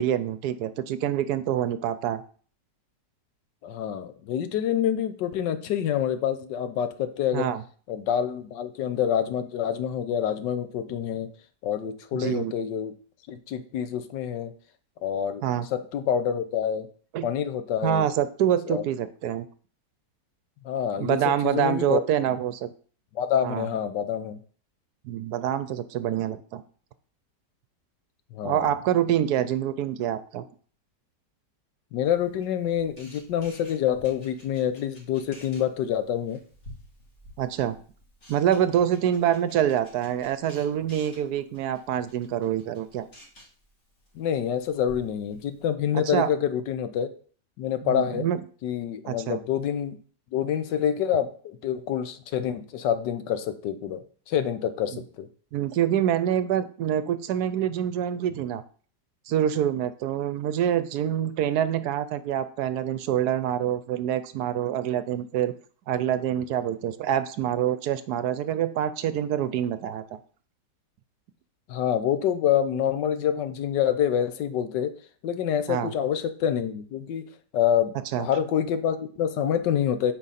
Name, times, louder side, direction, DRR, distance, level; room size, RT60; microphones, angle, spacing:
voice 1, 0.0-2.2 7.3-7.6 12.1-12.5 15.4-15.7 17.1-17.3 17.8-19.4 21.0-22.7 23.4-23.7 25.0-26.6 28.4-30.4 37.4-37.8 38.3-43.1 46.1-46.3 47.8-48.4 49.1-49.4 55.5-58.6 59.3-65.5 65.9-70.0 75.7-75.9 78.1-78.3, right 10 dB, 75° right, 13 dB, 1.0 m, -26 dB
voice 2, 3.6-7.5 7.9-11.3 11.6-12.9 13.3-14.5 15.0-15.4 15.7-16.9 17.2-18.1 18.7-18.8 20.6-22.0 23.1-24.4 28.3-28.7 31.9-36.4 44.1-47.1 47.6-48.3 48.6-50.0 50.3-55.3 71.7-74.9 75.2-77.2 77.5-80.1, left 9 dB, 85° left, 10 dB, 1.4 m, -27 dB
Camera, 32.0-45.7, equal, 40° left, 3.1 m, -52 dB
8.7 x 5.1 x 4.1 m, 0.43 s
omnidirectional pair, 1.9 m